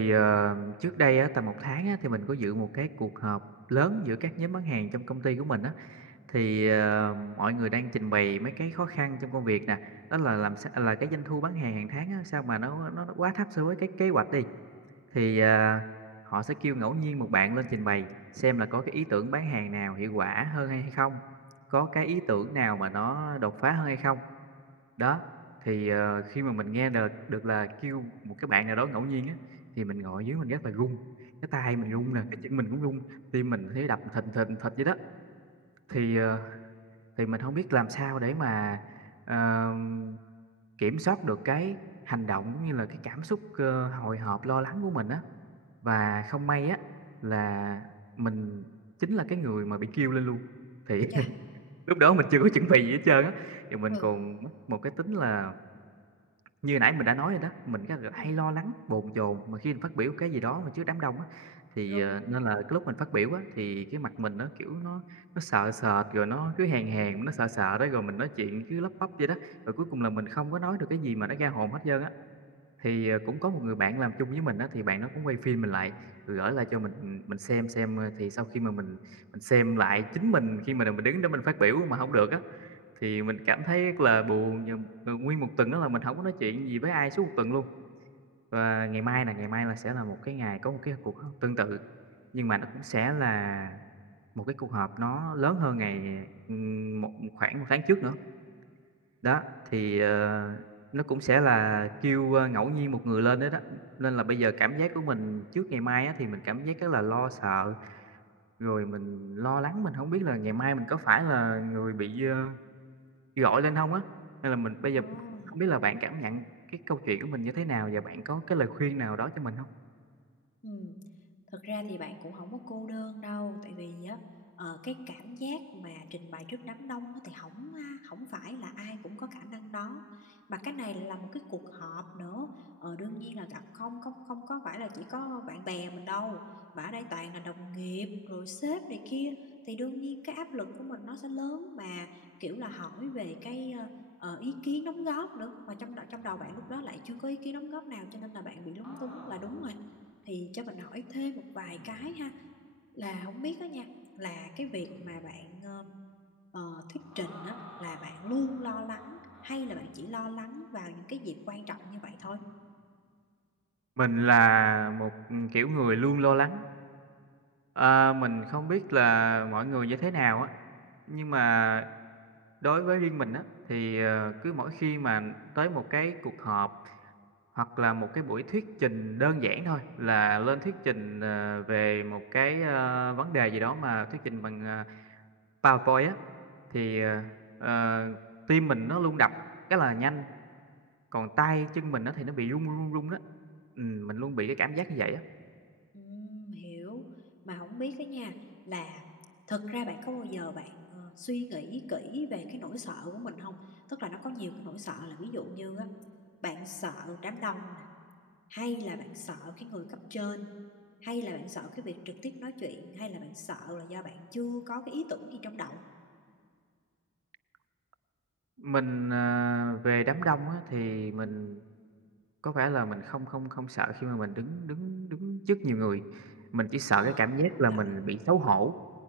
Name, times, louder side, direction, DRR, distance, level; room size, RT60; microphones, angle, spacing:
voice 1, 0.0-3.4 3.7-9.8 10.1-14.5 15.1-15.8 16.3-18.1 18.4-21.2 21.7-24.2 25.0-25.2 25.6-29.4 29.8-31.0 31.5-33.0 33.3-35.0 35.9-36.6 37.2-38.8 39.3-40.2 40.8-41.8 42.1-45.2 45.8-46.8 47.2-47.9 48.2-48.7 49.0-50.4 50.9-51.3 51.9-55.6 56.6-72.1 72.8-75.9 76.3-82.7 83.0-87.7 88.5-91.8 92.3-93.8 94.4-98.2 99.2-99.4 99.7-100.7 100.9-108.0 108.6-112.6 113.4-114.0 114.4-115.1 115.5-116.5 116.9-119.7 164.0-166.6 167.8-170.5 171.1-171.9 172.6-176.7 177.6-184.8 185.6-186.2 186.7-187.3 187.6-188.2 188.5-189.3 189.7-190.3 191.1-193.2 193.8-195.2 218.6-221.6 222.4-226.2 226.5-228.7, right 5 dB, 80° right, 15 dB, 0.6 m, -28 dB
voice 2, 31.8-32.5 51.1-51.3 53.9-54.1 58.2-58.3 61.8-62.2 114.9-115.6 120.6-121.0 121.5-124.2 124.6-132.5 132.8-136.4 136.7-139.4 139.6-142.1 142.4-143.9 144.2-149.8 150.3-152.3 152.9-153.9 154.2-155.9 156.5-162.4 195.9-197.0 197.4-198.3 198.7-199.0 199.5-203.6 203.9-205.9 206.4-207.8 208.5-210.5 211.0-215.8 226.9-227.2 227.5-227.8, left 2 dB, 35° left, 3 dB, 1.4 m, -39 dB
sound 1, 146.1-146.8 148.8-149.6 150.2-150.3 151.6-152.2 154.5-155.2 157.0-159.9 162.1-162.4, equal, 5° right, 7.1 m, -52 dB
22.5 x 18.5 x 9.8 m, 2.1 s
head